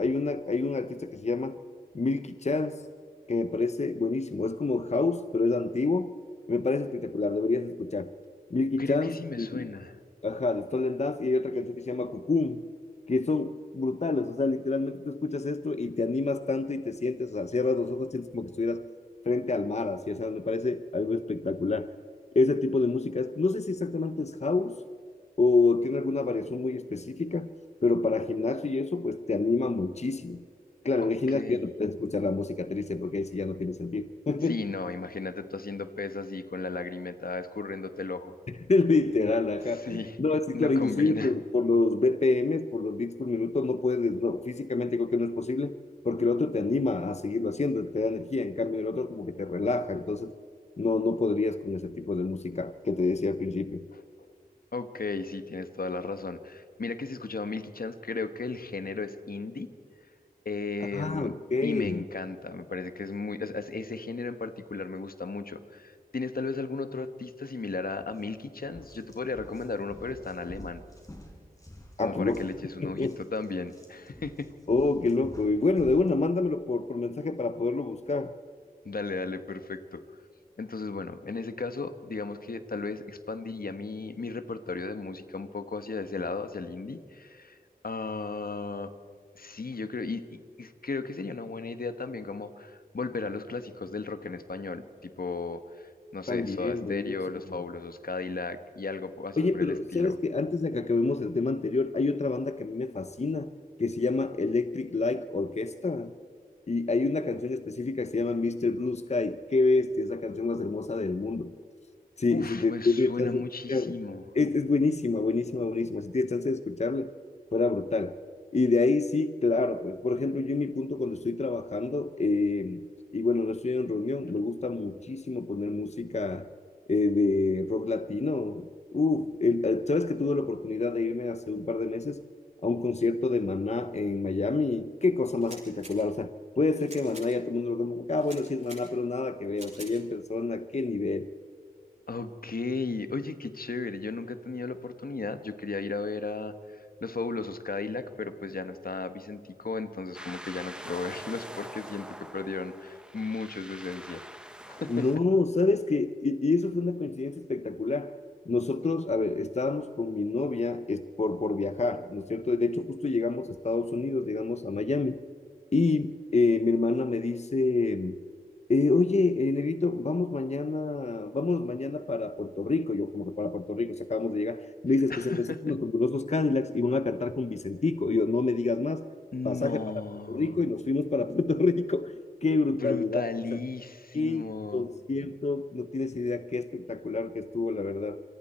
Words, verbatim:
Hay, una, hay un artista que se llama Milky Chance, que me parece buenísimo. Es como house, pero es antiguo. Me parece espectacular, deberías escuchar. Milky Creo que Chance, sí me y, suena. ajá, de Stolen Dance, y hay otra canción que se llama Cocoon, que son brutales. O sea, literalmente tú escuchas esto y te animas tanto y te sientes, o sea, cierras los ojos, sientes como que estuvieras frente al mar, así, o sea, me parece algo espectacular. Ese tipo de música, no sé si exactamente es house o tiene alguna variación muy específica, pero para gimnasio y eso, pues te anima muchísimo. Claro, en el Ok. gimnasio ya no puedes escuchar la música triste porque ahí sí ya no tiene sentido. Sí, no, imagínate tú haciendo pesas y con la lagrimeta escurriéndote el ojo. Literal, acá. Sí, No, sí, claro, no inclusive combina. por, por los B P Ms, por los beats por minuto, no puedes, no, físicamente creo que no es posible, porque el otro te anima a seguirlo haciendo, te da energía, en cambio el otro como que te relaja, entonces no, no podrías con ese tipo de música que te decía al principio. Ok, sí, tienes toda la razón. Mira que si he escuchado Milky Chance, creo que el género es indie. Ah, em, ok. y me encanta, me parece que es muy, o sea, ese género en particular me gusta mucho. ¿Tienes tal vez algún otro artista similar a, a Milky Chance? Yo te podría recomendar uno, pero está en alemán, Ah, como qué para que le loco. eches un ojito también. Oh, qué loco. Y bueno, de una, mándamelo por, por mensaje para poderlo buscar. Dale, dale, perfecto. Entonces, bueno, en ese caso, digamos que tal vez expandiría mi, mi repertorio de música un poco hacia ese lado, hacia el indie. Ah, sí, yo creo, y, y creo que sería una buena idea también como volver a los clásicos del rock en español, tipo, no sé, Soda También, Stereo, Los buenísimo. Fabulosos Cadillac y algo así Oye, por el pero sabes estilo. que antes de que acabemos el tema anterior, hay otra banda que a mí me fascina, que se llama Electric Light Orchestra. Y hay una canción específica que se llama Mister Blue Sky. Qué bestia, es la canción más hermosa del mundo. Sí, si Uf, te, me te tienes suena chance de escucharla. muchísimo. Es, es buenísima, buenísima, buenísima. Si tienes chance de escucharla, fuera brutal. Y de ahí sí, claro, pues, por ejemplo, yo en mi punto cuando estoy trabajando, eh, y bueno, no estoy en reunión, me gusta muchísimo poner música eh, de rock latino. Uf, el- el- sabes que tuve la oportunidad de irme hace un par de meses a un concierto de Maná en Miami. Qué cosa más espectacular. O sea, puede ser que Maná ya todo el mundo lo como, ah, bueno, sí es Maná, pero nada que ver. O sea, ya en persona, qué nivel. Ok, oye, qué chévere. Yo nunca he tenido la oportunidad. Yo quería ir a ver a Los Fabulosos Cadillac, pero pues ya no está Vicentico, entonces como que ya no quiero verlos porque siento que perdieron mucho su esencia. No, sabes que, y, y eso fue una coincidencia espectacular. Nosotros, a ver, estábamos con mi novia es, por, por viajar, ¿no es cierto? De hecho, justo llegamos a Estados Unidos, llegamos a Miami, y eh, mi hermana me dice, eh, oye, eh, Negrito, vamos mañana, vamos mañana para Puerto Rico. Yo, como que para Puerto Rico, si acabamos de llegar. Me dices que se presentan los fabulosos Cadillacs y van a cantar con Vicentico. Y yo, no me digas más, pasaje para Puerto Rico y No, nos fuimos para Puerto Rico. Qué brutalidad. O sea, qué brutalísimo. concierto, no tienes idea qué espectacular que estuvo, la verdad.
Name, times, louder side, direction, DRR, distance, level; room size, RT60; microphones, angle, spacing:
voice 1, 0.0-1.6 1.9-2.8 3.3-6.1 6.5-8.1 8.5-9.7 10.2-12.6 13.1-18.9 19.2-21.9 22.3-24.8 25.4-27.5 27.8-30.4 30.8-34.6 38.7-45.8 46.0-50.3 50.8-53.9 60.9-62.0 72.0-72.4 72.8-73.2 74.7-78.3 96.3-97.2 99.4-103.5 103.8-106.1 106.7-111.5 112.2-113.9 114.3-117.1 117.5-118.1 118.5-122.8 123.1-126.5 126.9-132.2 132.6-136.3 136.6-141.3 154.9-158.2 158.5-165.2 165.7-168.1 168.7-179.0 179.4-179.8 180.3-183.2 183.5-183.6 184.1-188.2, left 3 dB, 45° left, 11 dB, 0.7 m, -28 dB
voice 2, 8.8-10.0 31.0-31.7 34.4-38.3 39.8-40.2 40.5-41.3 54.7-59.7 60.4-70.8 72.0-74.5 78.8-80.0 80.6-87.6 87.8-88.9 89.3-100.1 112.3-114.2 142.1-154.2 154.7-155.1 175.1-175.7 179.3-180.5 182.8-184.8, left 3 dB, 75° left, 10 dB, 1.2 m, -35 dB
sound 1, 68.0-68.2 68.6-76.2, equal, 20° left, 4.3 m, -49 dB
sound 2, 135.4-135.9 136.8-137.3 138.2-138.8 139.6-139.9, right 2 dB, 50° right, 7.2 m, -45 dB
sound 3, 150.1-155.2, equal, 5° right, 1.3 m, -44 dB
27.0 x 23.0 x 4.3 m, 2.1 s
wide cardioid pair, 75°, 15 cm